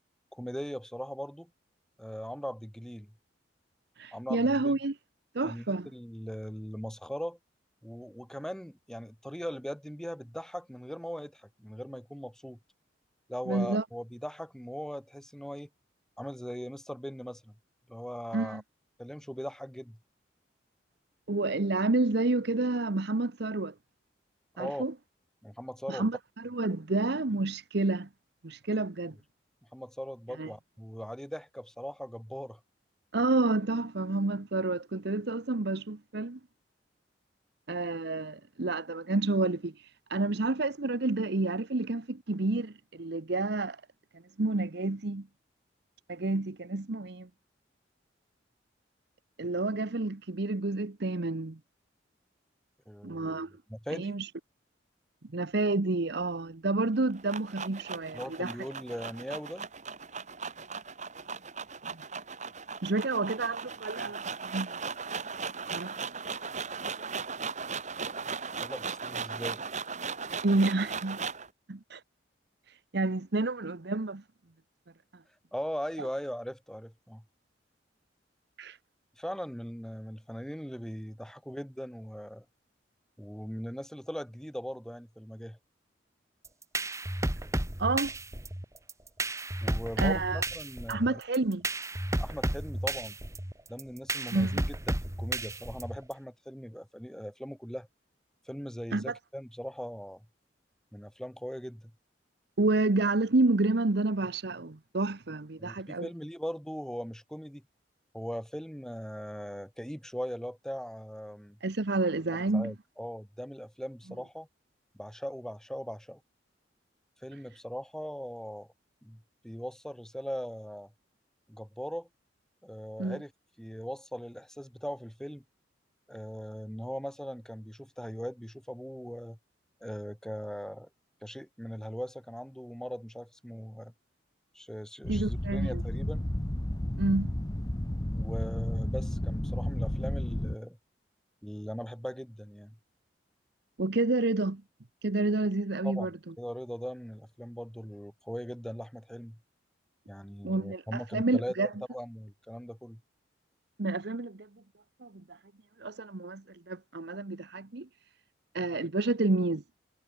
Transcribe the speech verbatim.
كوميدية بصراحة برضو. آه، عمرو عبد الجليل. عمرو يا عبد الجليل لهوي، تحفة. ممثل المسخرة. و- وكمان يعني الطريقة اللي بيقدم بيها بتضحك من غير ما هو يضحك، من غير ما يكون مبسوط. لا، هو بالظبط. هو بيضحك، ان هو تحس ان هو ايه، عامل زي مستر بن مثلا، اللي هو ما بيتكلمش وبيضحك جدا. واللي عامل زيه كده محمد ثروت، اه، عارفه؟ محمد ثروت محمد طبعا. ثروت ده مشكلة، مشكلة بجد. محمد ثروت برضو، يعني وعليه ضحكة بصراحة جبارة. اه تحفة محمد ثروت. كنت لسه اصلا بشوف فيلم، آه لا ده ما كانش هو اللي فيه. انا مش عارفة اسم الراجل ده ايه، عارف اللي كان في الكبير اللي جاء، كان اسمه نجاتي. نجاتي كان اسمه ايه؟ اللي هو جه في الكبير الجزء الثامن. ما آه، ايه نفادي. مش نفادي. اه ده برضو دمه خفيف شوية، اللي هو كان بيضحك. بيقول آه، مياو ده. مش فاكرة هو كده عنده حلقة صراحة. لا، بس ازاي؟ يعني اسنانه من قدام بف- بتفرقع. اه، ايوه ايوه، عرفته عرفته آه. فعلا من من الفنانين اللي بيضحكوا جدا، و... ومن الناس اللي طلعت جديدة برضه يعني في المجال. اه. وبرضه آه، مثلا احمد حلمي. احمد حلمي طبعا، ده من الناس المميزين مم. جدا في الكوميديا بصراحه. انا بحب احمد حلمي بافلامه كلها. فيلم زي احمد زكي كان بصراحه من افلام قويه جدا. وجعلتني مجرما ده انا بعشقه، تحفة بيضحك وفي قوي. فيلم ليه برضه، هو مش كوميدي، هو فيلم آه، كئيب شويه، اللي هو بتاع آه، اسف على على الازعاج. الازعاج. اه، ده من الافلام بصراحه، بعشقه بعشقه بعشقه. فيلم بصراحه بيوصل رساله جباره. آه، مم. عرف يوصل الاحساس بتاعه في الفيلم. آه، ان هو مثلا كان بيشوف تهيؤات، بيشوف ابوه آه، آه، ك كشيء من الهلوسه. كان عنده مرض مش عارف اسمه، آه، ش- ش- شيزوفرينيا شيزوفرينيا. تقريبا. مم. وبس كان بصراحه من الافلام اللي اللي انا بحبها جدا يعني. وكده رضا. كده رضا لذيذ قوي طبعا برضو. كده رضا ده من الافلام برضو القويه جدا لاحمد حلمي يعني. ومن هما كانوا الافلام اللي ثلاثه بجد، توأم والكلام ده كله. من الافلام اللي بجد تحفة وبتضحكني قوي، اصلا الممثل ده عامة بيضحكني. آه الباشا تلميذ.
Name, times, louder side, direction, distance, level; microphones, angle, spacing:
voice 1, 0.3-1.5 2.0-3.1 4.1-4.8 5.4-5.7 5.9-7.4 7.8-12.6 13.3-15.7 16.2-17.5 17.9-18.6 19.0-20.0 24.5-24.8 25.4-26.1 29.7-32.6 52.9-53.4 53.7-54.2 58.1-59.7 68.6-69.7 75.5-77.2 79.2-82.5 83.2-85.6 89.6-91.2 92.2-93.2 93.7-97.9 98.5-100.3 100.9-101.9 105.6-107.6 108.1-111.6 112.3-114.5 115.0-116.2 117.2-118.7 119.0-120.9 121.5-122.1 122.6-123.3 123.6-125.4 126.1-129.4 129.8-130.9 131.2-133.9 134.5-136.2 138.1-140.8 141.4-142.8 145.8-146.1 146.4-149.4 150.1-151.6 151.9-153.0, equal, 5° left, 5.7 m, -39 dB
voice 2, 4.0-4.9 5.3-5.9 13.5-13.8 18.3-18.6 21.3-23.7 24.6-24.9 25.9-26.2 26.4-28.1 28.4-29.1 30.4-30.5 33.1-36.4 37.7-39.7 40.1-43.8 44.4-45.3 46.1-47.3 49.4-51.6 53.0-53.5 53.9-54.3 55.3-58.5 61.8-62.0 62.8-64.8 65.7-65.9 70.4-71.2 71.7-72.0 72.9-74.2 78.6-78.8 87.8-88.1 90.0-90.4 90.9-91.7 94.3-94.6 98.9-99.2 102.6-106.1 111.6-112.7 123.0-123.2 135.1-135.8 137.0-137.3 143.8-144.6 145.0-146.1 150.4-151.7 153.8-154.5 155.0-155.4 155.8-157.9 158.5-159.6, right 2 dB, 65° right, 1.0 m, -29 dB
sound 1, 56.9-71.5, right 5 dB, 40° right, 5.4 m, -38 dB
sound 2, 86.4-96.1, right 1 dB, 15° right, 2.0 m, -33 dB
sound 3, 135.0-140.5, left 1 dB, 20° left, 1.1 m, -32 dB
head